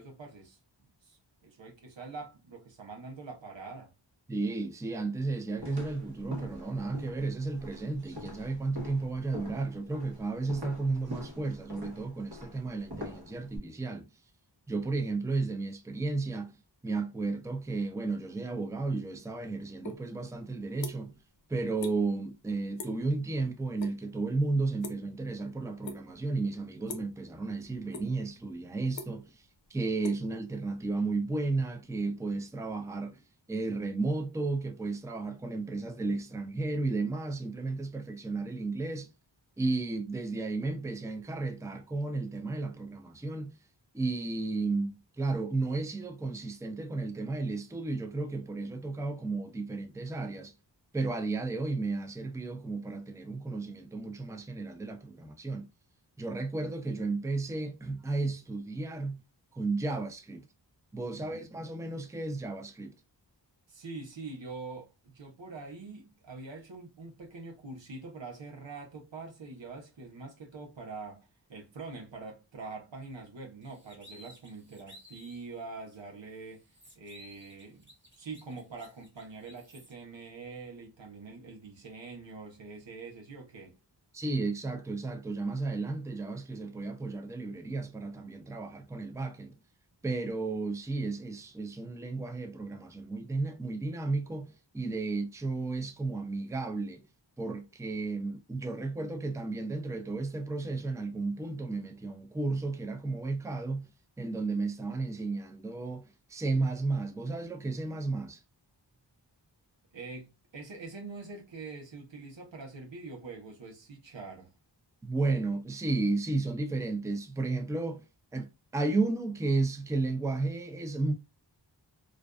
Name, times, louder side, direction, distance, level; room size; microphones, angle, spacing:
voice 1, 0.0-3.9 61.1-61.4 63.7-76.6 77.0-77.9 78.2-83.8 109.9-114.5, right 3 dB, 90° right, 0.8 m, -44 dB
voice 2, 4.3-14.1 14.7-16.6 16.8-21.2 21.5-29.4 29.7-33.2 33.5-39.1 39.6-43.5 43.9-50.5 50.9-55.7 56.2-59.2 59.5-60.5 60.9-62.9 84.1-89.6 90.0-97.0 97.4-103.9 104.2-108.4 115.0-118.0 118.3-121.1, right 3 dB, 5° right, 0.4 m, -33 dB
sound 1, 5.6-13.6, left 1 dB, 55° right, 1.0 m, -45 dB
sound 2, 19.8-20.0 20.3-21.2 21.5-22.0 22.3-22.5 22.8-23.1 23.4-23.9 24.2-25.4 25.8-26.3 26.8-27.2 27.6-28.3 28.6-30.8, left 4 dB, 85° left, 0.5 m, -43 dB
sound 3, 73.6-75.4 75.9-76.0 76.4-79.9, equal, 25° right, 0.9 m, -56 dB
2.5 x 2.2 x 2.2 m
wide cardioid pair, 40°, 44 cm